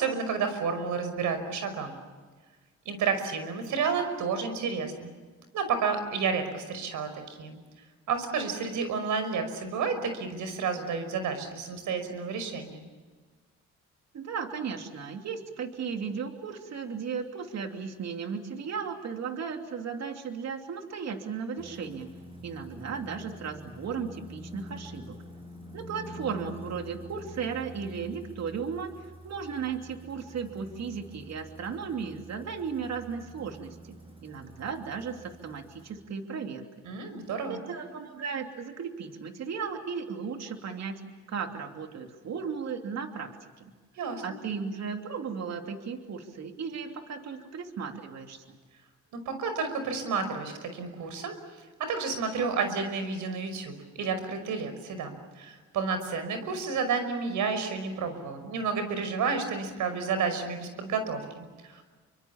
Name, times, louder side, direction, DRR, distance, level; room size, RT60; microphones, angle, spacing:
voice 1, 0.0-2.0 2.9-5.1 5.5-7.6 8.1-12.9 36.8-37.6 44.0-44.4 49.1-61.8, right 5 dB, 80° right, 9 dB, 5.6 m, -31 dB
voice 2, 14.1-22.1 22.4-25.2 25.7-33.8 34.2-36.6 37.7-40.9 41.3-43.3 43.6-43.7 44.2-48.4, right 6 dB, 60° right, 4 dB, 2.9 m, -35 dB
sound 1, 21.6-35.9, equal, 15° right, 7.1 m, -47 dB
29.0 x 25.0 x 7.2 m, 1.4 s
cardioid pair, 90°, 30 cm